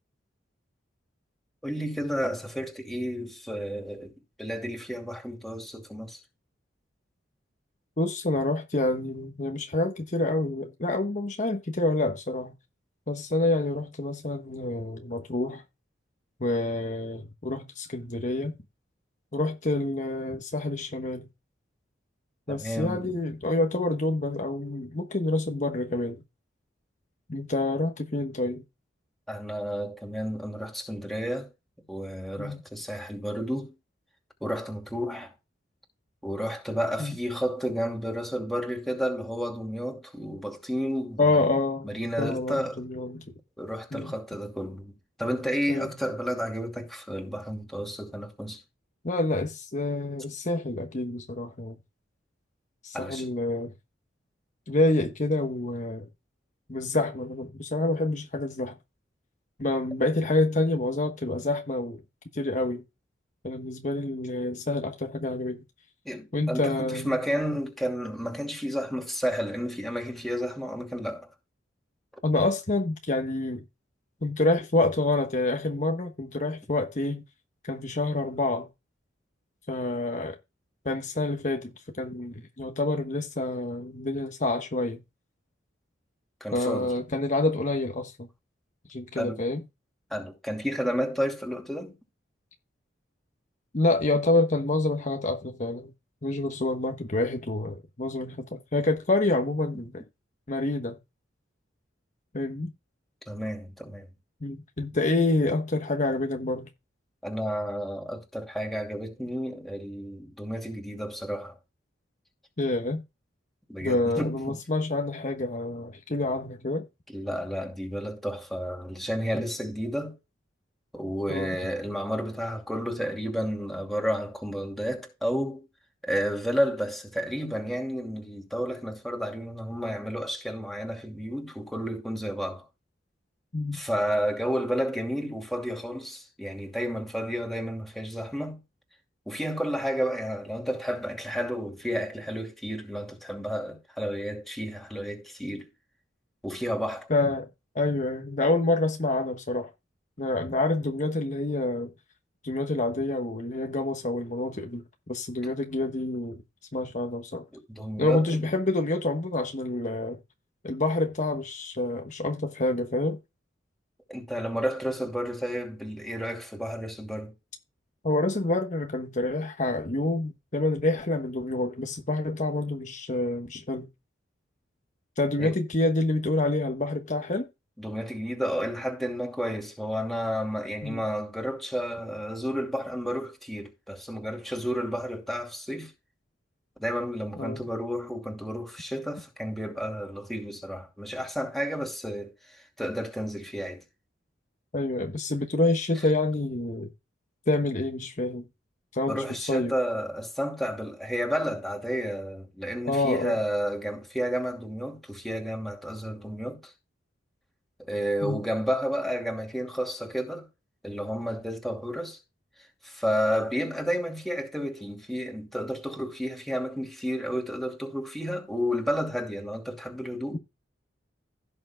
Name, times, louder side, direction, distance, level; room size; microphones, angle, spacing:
voice 1, 1.6-4.1 4.4-6.2 22.5-23.1 29.3-31.5 31.9-33.7 34.4-35.3 36.2-41.5 41.8-42.8 43.6-48.6 52.9-53.3 66.0-71.3 86.4-87.0 89.2-89.4 90.1-92.0 99.7-99.8 103.3-104.1 107.2-111.6 113.7-114.6 117.1-120.2 120.9-125.7 126.0-132.7 133.7-138.6 139.3-145.7 146.4-147.1 157.7-158.5 164.1-167.3 175.4-175.6 177.8-185.9 186.8-193.8 199.1-206.7 207.8-210.5 210.8-212.2 212.8-220.4, equal, ahead, 2.5 m, -31 dB
voice 2, 8.0-12.5 13.1-15.6 16.4-18.5 19.3-21.3 22.5-26.2 27.3-28.6 32.4-32.6 37.0-37.1 41.2-43.3 43.9-44.2 45.7-46.0 49.0-51.8 52.8-53.7 54.7-56.1 56.7-58.7 59.6-62.0 62.3-62.8 63.4-65.6 66.3-67.2 72.2-73.6 74.2-77.2 77.6-78.7 79.7-80.4 80.8-85.0 86.5-88.3 88.9-89.6 93.7-95.9 96.2-100.0 100.5-101.0 102.3-102.7 104.4-106.7 112.6-113.0 113.8-116.9 121.3-121.5 133.5-133.8 147.1-147.5 147.7-149.7 150.2-151.9 152.4-154.8 155.1-156.4 156.7-157.4 158.0-160.2 160.6-163.2 168.0-173.9 175.2-177.5 180.8-181.0 187.4-187.7 194.7-196.9 197.5-198.4 198.9-199.7 202.8-203.4 208.2-208.4, left 2 dB, 40° left, 1.2 m, -27 dB
16.5 x 6.8 x 2.3 m
head